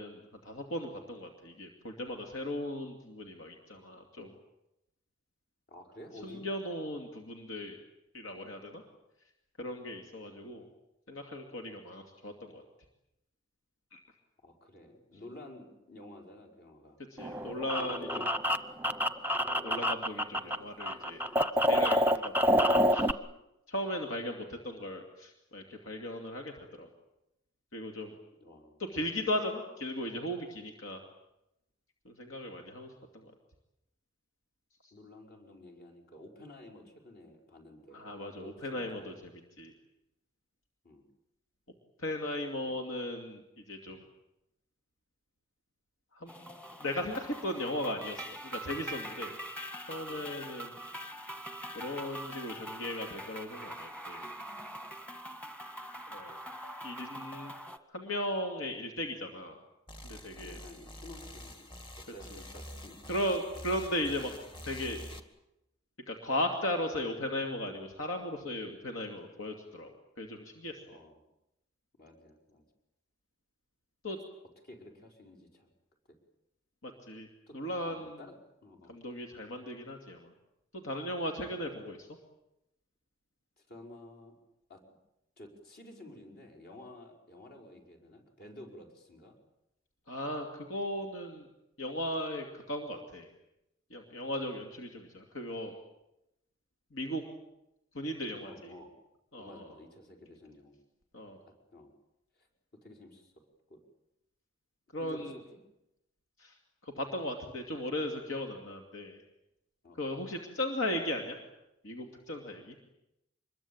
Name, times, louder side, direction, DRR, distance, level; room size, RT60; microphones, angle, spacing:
voice 1, 0.0-4.3 6.2-7.8 8.1-8.8 9.6-10.7 11.1-12.6 13.9-14.0 17.1-18.3 19.6-21.2 21.7-23.1 23.7-26.9 27.7-28.1 28.9-31.0 32.1-33.3 37.9-39.1 39.6-39.7 42.0-44.0 46.1-46.3 46.8-49.3 49.9-50.7 51.7-54.3 56.1-56.4 56.8-57.5 57.9-59.6 60.0-60.6 63.1-64.3 64.7-65.0 66.1-70.8 74.0-74.2 76.8-77.3 77.5-78.2 78.9-80.3 80.7-82.1 90.1-91.5 91.8-93.3 93.9-95.8 96.9-97.2 97.9-98.5 99.3-99.5 101.1-101.4 104.9-105.3 106.4-106.6 106.8-109.2 110.0-111.4 111.8-112.8, left 1 dB, 75° left, 3 dB, 2.6 m, -37 dB
voice 2, 5.7-6.5 14.4-17.0 28.4-28.9 34.9-38.1 38.4-39.1 40.8-41.1 42.6-42.8 50.1-50.3 60.4-61.7 62.0-63.0 70.9-71.2 72.0-72.6 74.6-75.7 76.1-76.2 77.5-77.6 77.9-78.9 83.6-84.3 84.7-84.8 85.4-89.4 98.4-98.9 99.4-100.8 101.5-101.9 102.4-102.5 102.8-103.3 103.7-103.8 105.0-105.6 109.8-110.3, left 1 dB, 50° left, 3 dB, 5.4 m, -52 dB
sound 1, 17.2-20.6 20.8-23.1, equal, 10° right, 0.9 m, -27 dB
sound 2, 46.3-57.8, right 1 dB, 5° left, 1.6 m, -43 dB
sound 3, 59.9-65.2, equal, 25° left, 2.3 m, -47 dB
25.0 x 22.0 x 8.8 m, 0.88 s
head